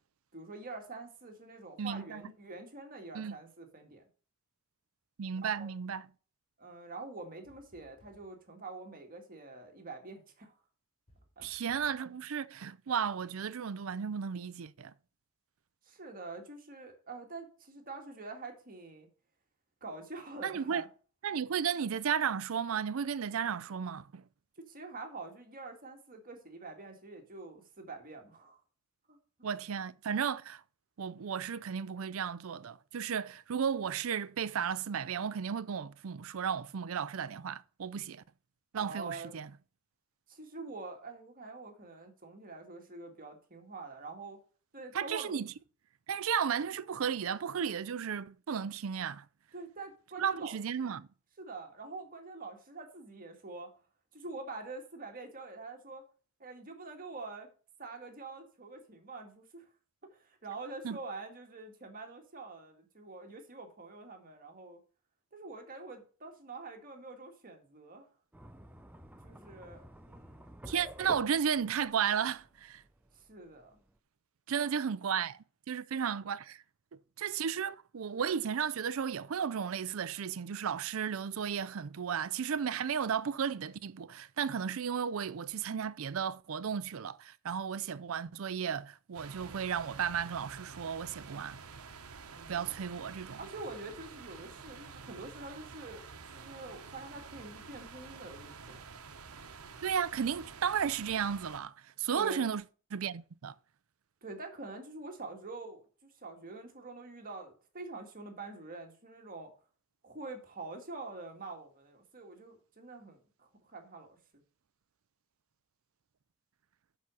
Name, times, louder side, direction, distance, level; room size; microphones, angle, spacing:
voice 1, 0.3-4.0 5.4-5.7 6.6-10.6 11.4-11.5 15.8-19.1 19.8-20.9 24.7-28.6 29.1-29.2 38.7-39.4 40.3-44.4 44.7-45.3 49.5-50.6 51.4-53.7 54.1-56.0 56.4-57.5 57.8-59.7 60.1-64.8 65.3-68.1 69.2-71.1 73.1-73.8 74.5-74.7 92.3-92.9 93.4-96.1 96.3-98.9 102.1-102.4 104.2-109.5 110.0-114.4, right 3 dB, 40° right, 2.0 m, -46 dB
voice 2, 1.8-2.2 3.1-3.4 5.2-6.0 11.4-14.9 20.4-20.8 21.2-24.2 29.4-30.6 31.0-38.2 38.7-39.5 44.9-45.5 46.1-49.2 50.2-51.1 60.8-61.0 70.7-72.8 74.5-76.6 77.2-91.6 92.5-93.4 99.8-102.6 102.9-103.5, right 7 dB, 70° right, 0.5 m, -34 dB
sound 1, 7.4-8.4 11.1-12.0, equal, 30° left, 3.5 m, -63 dB
sound 2, 68.3-74.0, right 1 dB, 10° right, 0.7 m, -51 dB
sound 3, 89.1-101.6, right 5 dB, 90° right, 1.0 m, -49 dB
8.4 x 6.0 x 6.3 m
head